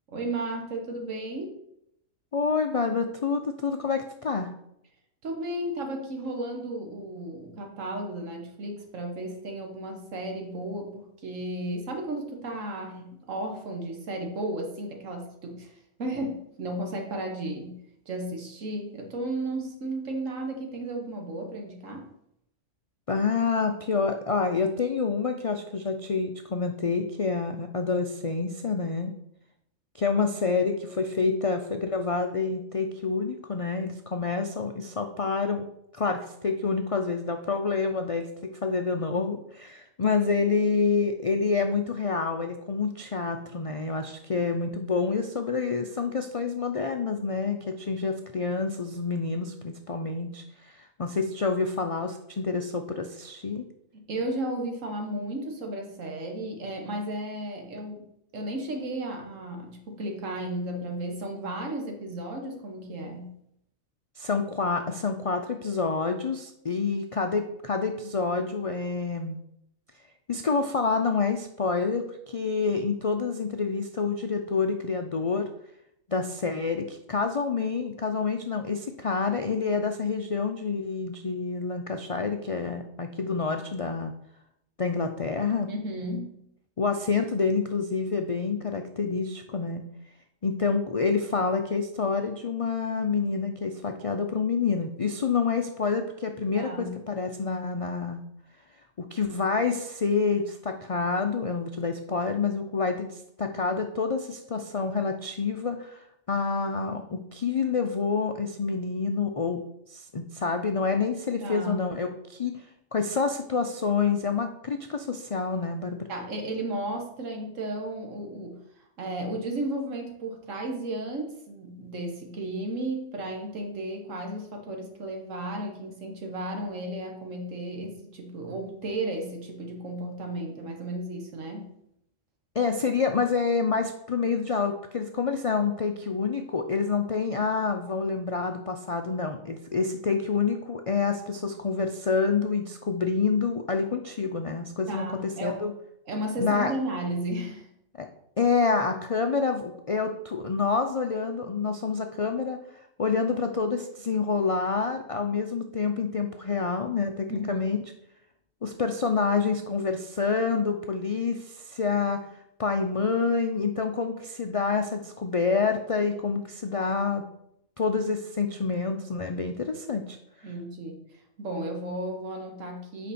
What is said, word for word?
Oi, Marta, tudo bem? Oi, Bárbara, tudo, tudo, como é que tu tá? Tô bem, tava aqui rolando o catálogo da Netflix para ver se tem alguma série boa, porque sabe quando tu tá órfão de série boa, assim, daquelas que tu não consegue parar de, de assistir? Eu tô, não, não tem nada aqui, tens alguma boa para indicar? Ah, pior. Ah, eu tenho uma que acho que eu já te, te comentei, que é a Adolescência, né? Que é uma série que foi feita, foi gravada em take único, né? Eles começam e só param. Claro que esse take único às vezes dá um problema, daí eles têm que fazer de novo. Mas ele, ele é muito real, ele é como um teatro, né? Eu acho que é muito bom. E sobre, são questões modernas, né? Que atingem as crianças, os meninos principalmente. Não sei se tu já ouviu falar ou se te interessou por assistir. Eu já ouvi falar muito sobre a série, é, mas é, eu, eu nem cheguei a, a, tipo, clicar ainda para ver. São vários episódios, como que é? São, qua- são quatro episódios e cada, cada episódio é. Isso que eu vou falar não é spoiler, porque em todas as entrevistas o diretor e criador da série, que casualmente, casualmente não, esse cara, ele é dessa região de, de Lancashire, que é aqui do norte da, da Inglaterra. Uhum. O acento dele, inclusive, é bem característico, né? Então, ele fala que é a história de uma menina que é esfaqueada por um menino. Isso não é spoiler, porque é a primeira coisa que Tá. aparece na, na o que vai ser destacado, eu não vou te dar spoiler, mas o que vai ter destacado é toda essa situação relativa a o que levou esse menino, ou sabe, não é nem se ele fez ou Tá. não, é o que, quais são as situações, é uma crítica social, né, Bárbara? Tá, e- ele mostra então o, o, é, o desenvolvimento por trás e antes desse crime para entender quais os fatores que levaram, que incentivaram ele a cometer esse tipo, ou ter esse tipo de comportamento. É mais ou menos isso, né? É, seria, mas é mais pro meio do diálogo, porque eles, como eles é um take único, eles não têm, ah, vão lembrar do passado, não. Eles- esse take único é as pessoas conversando e descobrindo ali contigo, né? As coisas vão Tá, acontecendo é, é uma sessão de na. análise. É, a câmera, é o tu- nós olhando, nós somos a câmera olhando para todo esse desenrolar ao mesmo tempo em tempo real, né? Uhum. Tecnicamente os personagens conversando, polícia, pai e mãe. Então, como que se dá essa descoberta e como que se dá todos esses sentimentos, né? Bem interessante. Entendi. Bom, eu vou, vou anotar aqui.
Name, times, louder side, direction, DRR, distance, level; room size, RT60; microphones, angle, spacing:
voice 1, 0.1-1.6 5.2-15.7 16.0-17.8 18.1-22.1 54.1-58.1 58.3-63.3 85.7-86.3 96.5-96.9 111.4-111.9 116.1-118.6 119.0-131.7 144.9-145.6 146.1-147.7 157.3-157.6 170.4-171.0 171.4-173.1, right 1 dB, 75° right, 3 dB, 1.7 m, -34 dB
voice 2, 2.3-4.5 23.1-29.1 29.9-35.6 35.9-38.3 38.6-53.7 64.2-69.4 70.3-75.5 76.1-84.1 84.8-85.7 86.8-89.8 90.4-98.2 99.0-109.6 109.9-112.6 112.9-116.1 132.6-145.7 146.4-146.7 148.0-148.1 148.4-152.6 153.0-157.8 158.6-167.2 167.8-170.5, left 5 dB, 60° left, 5 dB, 0.3 m, -28 dB
8.3 x 5.2 x 4.2 m, 0.77 s
omnidirectional pair, 1.3 m